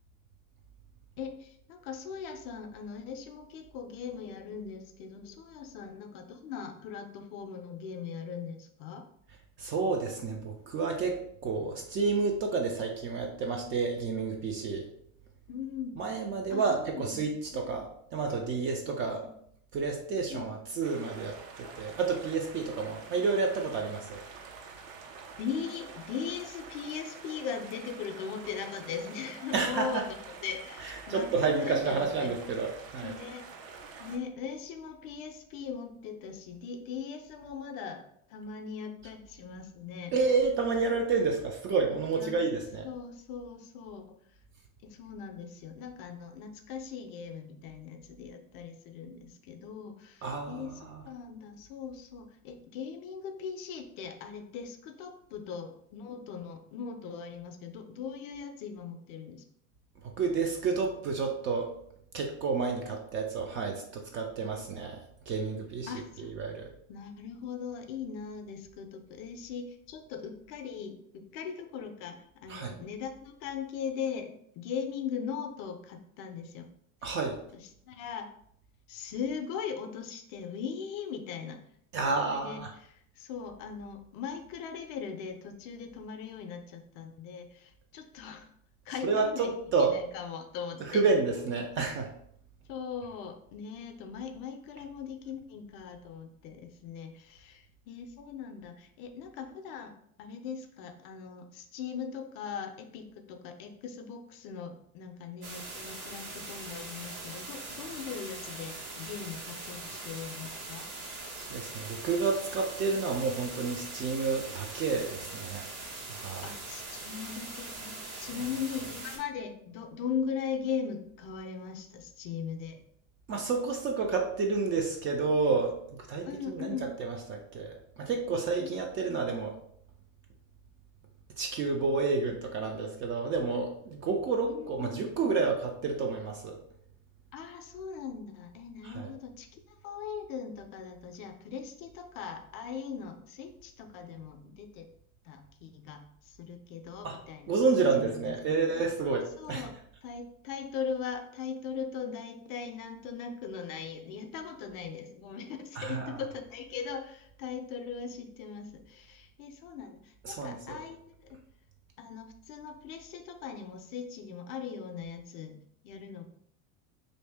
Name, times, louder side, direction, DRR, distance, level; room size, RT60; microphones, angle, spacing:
voice 1, 1.2-9.1 15.5-16.0 16.5-17.8 19.2-19.3 20.3-20.6 25.4-30.1 30.4-32.4 33.0-40.1 42.2-42.5 42.8-44.2 44.8-59.4 65.9-66.3 66.9-76.7 77.5-78.3 78.9-81.6 82.3-88.5 88.9-89.5 89.8-91.0 92.7-99.9 100.2-111.0 116.4-122.9 126.2-126.9 128.6-128.8 134.5-135.0 137.3-144.9 145.2-148.5 149.4-161.0 161.2-161.4 162.0-166.2, left 7 dB, 50° left, 6 dB, 0.5 m, -40 dB
voice 2, 9.6-14.9 16.0-19.2 19.7-24.2 29.5-30.0 31.1-33.1 40.1-42.9 50.2-51.0 60.2-61.7 62.1-65.0 65.3-65.9 66.2-66.7 72.5-72.7 77.0-77.4 81.9-82.7 89.0-90.0 90.9-92.1 111.3-115.7 116.1-116.4 118.2-118.3 123.3-129.6 131.4-136.6 138.8-139.1 147.0-147.2 147.5-149.6 155.8-156.2 160.2-160.8, right 4 dB, 30° right, 2 dB, 0.4 m, -30 dB
sound 1, 20.8-34.2, right 5 dB, 60° right, 0.7 m, -47 dB
sound 2, 105.4-119.2, right 2 dB, 75° right, 1.3 m, -42 dB
2.8 x 2.7 x 3.3 m, 0.68 s
supercardioid pair, 115°, 43 cm